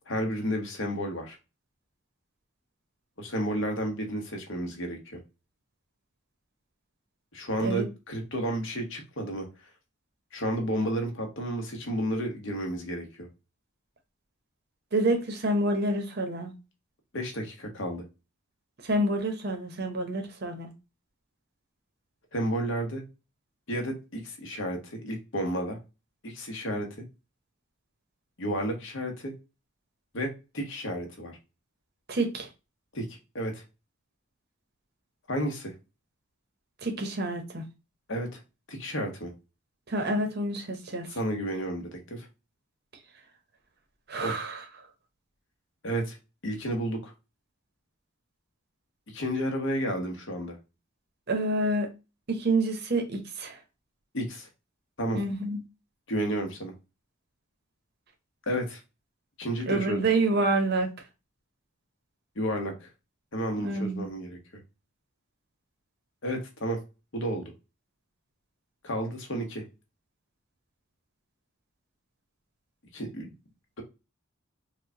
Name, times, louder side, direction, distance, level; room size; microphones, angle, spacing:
voice 1, 0.1-1.4 3.2-5.2 7.3-9.4 10.3-13.3 17.1-18.0 22.3-23.0 23.7-25.8 26.2-26.9 28.4-29.3 30.1-31.4 32.9-33.6 35.3-35.7 38.1-38.4 38.7-39.3 41.1-42.3 44.2-44.4 45.8-46.2 46.4-47.1 49.1-50.6 54.1-54.5 55.0-55.2 56.1-56.7 58.5-58.8 59.4-60.1 62.4-62.9 63.3-64.4 66.2-66.8 67.1-67.5 68.8-69.6 72.9-73.3, equal, 65° left, 1.0 m, -31 dB
voice 2, 14.9-16.5 18.8-20.7 32.1-32.5 36.8-37.6 39.9-41.1 44.1-44.6 51.3-51.9 52.3-53.6 55.1-55.6 59.7-60.9 63.6-64.1, right 2 dB, 50° right, 0.8 m, -28 dB
4.6 x 2.2 x 2.7 m
head